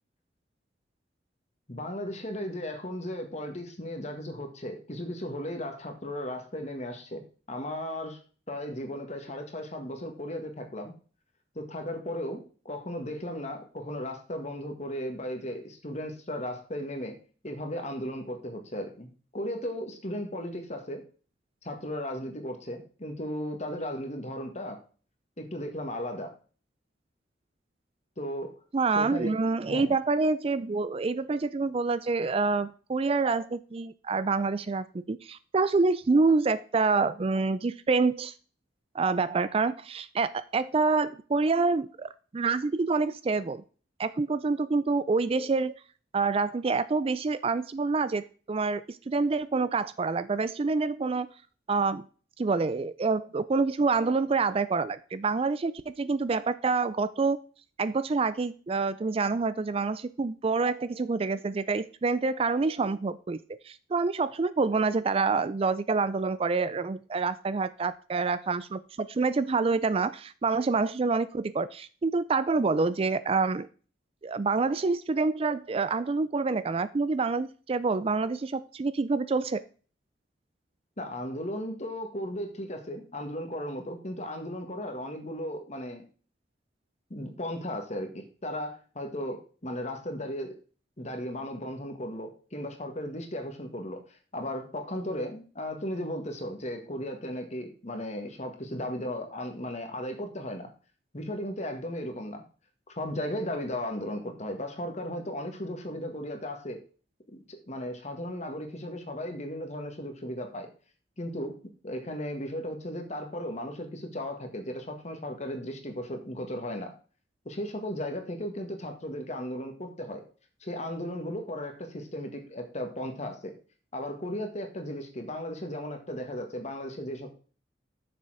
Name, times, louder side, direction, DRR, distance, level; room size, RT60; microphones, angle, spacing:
voice 1, 1.7-8.2 8.5-10.9 11.6-17.2 17.4-21.0 21.6-24.8 25.4-26.3 28.2-28.5 29.0-29.3 29.6-29.9 81.0-86.1 87.1-90.6 91.0-100.7 101.1-102.4 102.9-106.8 107.3-110.7 111.2-111.6 111.8-116.9 117.5-120.2 120.6-123.5 123.9-127.3, left 1 dB, 40° left, 5 dB, 1.8 m, -36 dB
voice 2, 28.7-38.3 38.9-43.6 44.0-45.8 46.1-51.3 51.7-52.0 52.4-57.4 57.8-63.4 63.6-73.7 74.2-79.6, right 4 dB, 30° right, 14 dB, 0.4 m, -27 dB
6.9 x 6.9 x 4.9 m, 0.39 s
head